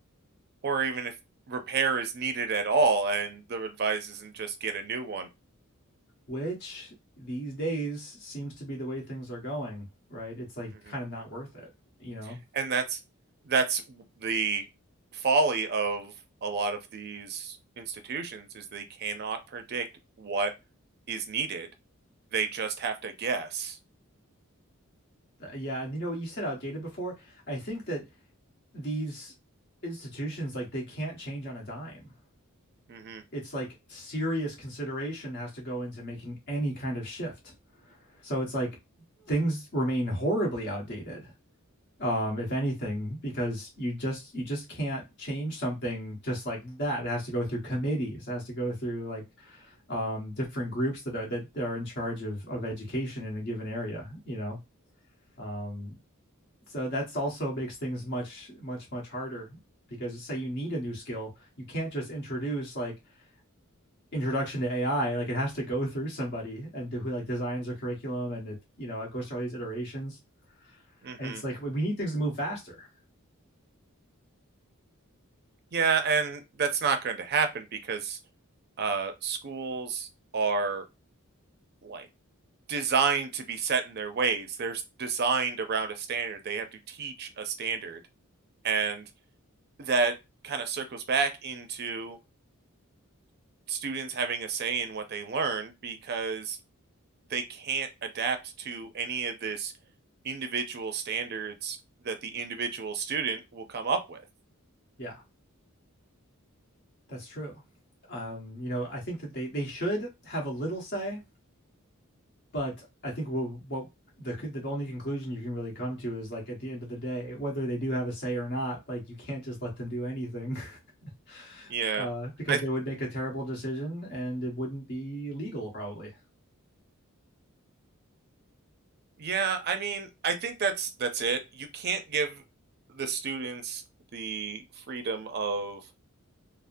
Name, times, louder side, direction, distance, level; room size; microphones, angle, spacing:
voice 1, 0.6-1.1 1.5-5.3 10.8-11.0 12.2-13.0 13.4-14.7 15.1-16.1 16.4-19.9 20.2-20.5 21.1-21.7 22.3-23.8 32.9-33.2 71.0-71.4 75.7-78.2 78.8-80.1 80.3-80.8 81.8-82.1 82.7-88.0 88.6-89.1 89.8-90.2 90.4-92.2 93.7-96.6 97.3-99.7 100.2-101.8 102.0-104.2 121.7-122.1 122.5-122.6 129.2-132.4 132.9-133.8 134.1-135.8, right 5 dB, 50° right, 0.5 m, -30 dB
voice 2, 6.3-6.9 7.2-11.7 12.0-12.4 25.4-27.1 27.5-28.0 28.7-29.3 29.8-32.1 33.3-37.5 38.2-38.7 39.3-41.3 42.0-54.6 55.4-56.0 56.7-59.6 60.0-61.3 61.6-62.9 64.1-70.2 71.2-72.9 105.0-105.2 107.1-107.5 108.1-111.2 112.5-112.7 113.0-113.9 114.2-126.1, right 1 dB, 55° left, 1.2 m, -33 dB
3.5 x 2.0 x 2.6 m
head